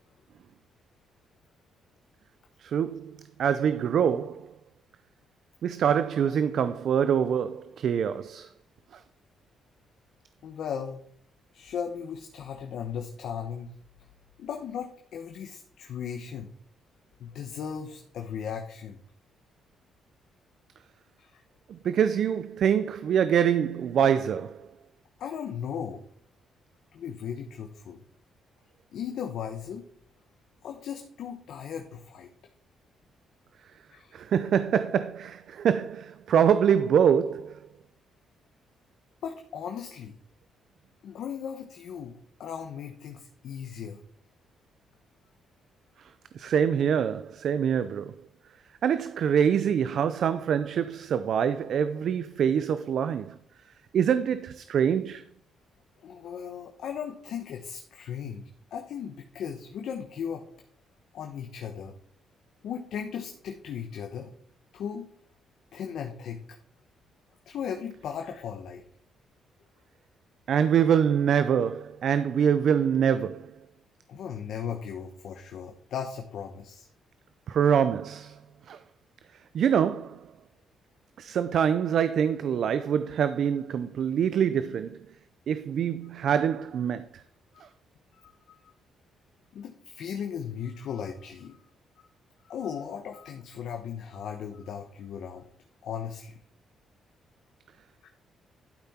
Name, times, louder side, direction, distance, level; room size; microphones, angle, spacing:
voice 1, 2.6-4.5 5.6-8.5 21.7-24.7 34.1-37.6 46.0-46.1 46.3-48.1 48.8-53.4 53.9-55.2 70.5-73.5 77.5-78.4 78.7-78.8 79.5-80.2 81.2-85.0 85.5-87.1, right 8 dB, 65° right, 0.5 m, -25 dB
voice 2, 10.4-11.0 11.5-13.7 14.4-16.5 17.2-19.0 21.2-21.4 25.2-26.0 26.9-28.0 28.9-29.9 30.6-32.3 33.9-34.2 39.2-40.1 41.0-44.0 46.4-46.5 56.0-58.4 58.7-60.6 61.1-61.9 62.6-64.3 64.7-65.1 65.7-66.4 67.5-68.8 74.1-76.9 87.5-87.7 88.1-88.6 89.5-91.6 92.4-95.5 95.8-96.4 98.0-98.1, left 7 dB, 75° left, 1.0 m, -37 dB
12.0 x 5.8 x 4.3 m
cardioid pair, 90°, 0 cm